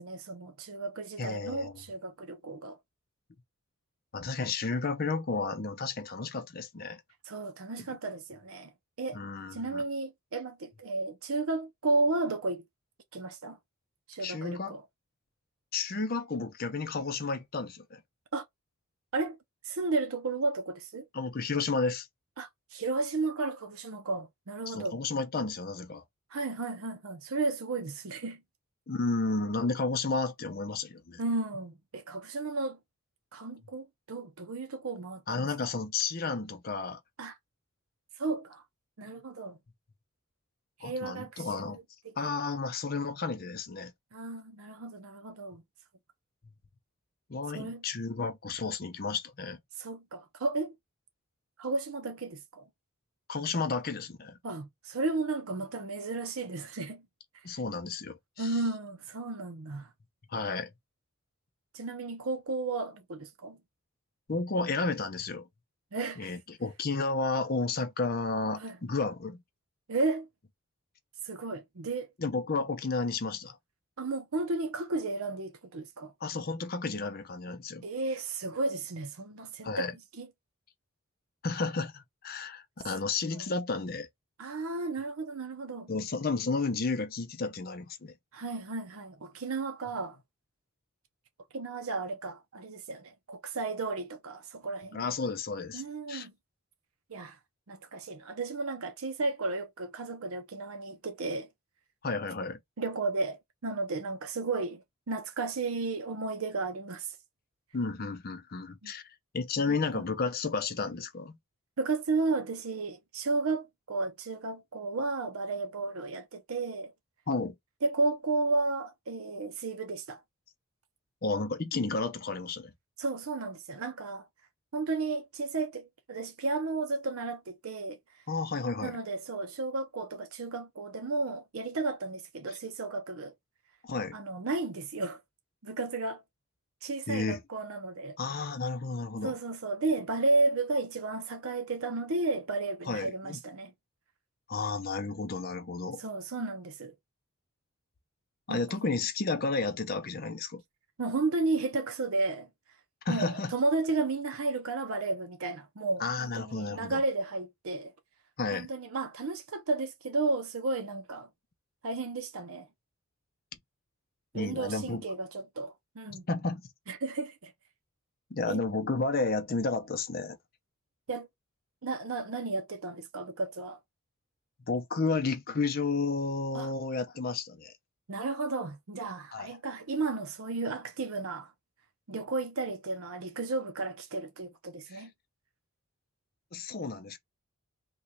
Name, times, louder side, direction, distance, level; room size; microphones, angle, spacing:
voice 1, 0.0-2.8 7.3-8.7 9.0-9.2 9.5-12.6 13.1-13.6 14.1-14.8 18.3-18.4 19.1-19.4 19.6-21.0 22.4-25.0 26.3-28.4 31.2-32.8 33.3-35.5 37.2-37.3 38.2-38.6 39.0-39.6 40.8-41.5 41.7-42.1 44.1-45.6 47.5-47.8 49.8-50.7 51.6-52.7 54.4-57.0 58.4-59.9 61.7-63.6 65.9-66.4 68.6-68.8 69.9-70.3 71.3-72.1 74.0-76.1 77.8-79.7 80.2-80.3 83.3-83.4 84.4-85.9 88.3-90.2 91.5-95.0 95.7-96.3 97.1-97.4 97.7-101.5 102.8-107.2 108.8-108.9 109.7-110.0 111.8-116.9 117.8-120.2 123.0-124.3 124.7-128.0 128.8-133.3 134.1-135.2 135.6-136.2 136.8-138.2 139.2-143.7 146.0-146.9 148.5-148.6 151.0-152.5 153.1-157.9 158.5-161.3 161.8-162.7 164.3-166.2 166.9-167.5 168.5-168.6 171.1-171.3 171.8-173.8 176.5-176.7 178.1-181.5 182.1-185.1, right 3 dB, 85° right, 0.7 m, -33 dB
voice 2, 1.2-1.7 4.1-7.0 7.8-8.0 9.1-9.8 14.2-14.8 15.7-18.0 21.1-22.1 24.7-26.0 28.9-31.2 35.3-37.0 40.8-41.8 42.2-43.9 47.3-49.6 53.3-54.4 57.4-58.6 60.3-60.7 64.3-65.5 66.2-69.4 72.2-73.6 76.2-77.8 79.6-79.9 81.4-84.1 85.9-88.1 94.9-95.8 96.1-96.3 102.0-102.6 107.7-111.4 117.3-117.5 121.2-122.7 128.3-129.0 133.8-134.2 137.1-137.4 138.2-139.3 142.9-143.4 144.5-146.0 148.5-150.6 153.0-153.5 156.0-157.0 158.4-158.7 164.3-165.0 166.1-166.7 168.3-170.4 174.7-177.7 179.3-179.5 184.9-185.0 186.5-187.2, left 3 dB, 45° left, 0.6 m, -32 dB
3.0 x 2.4 x 4.0 m
head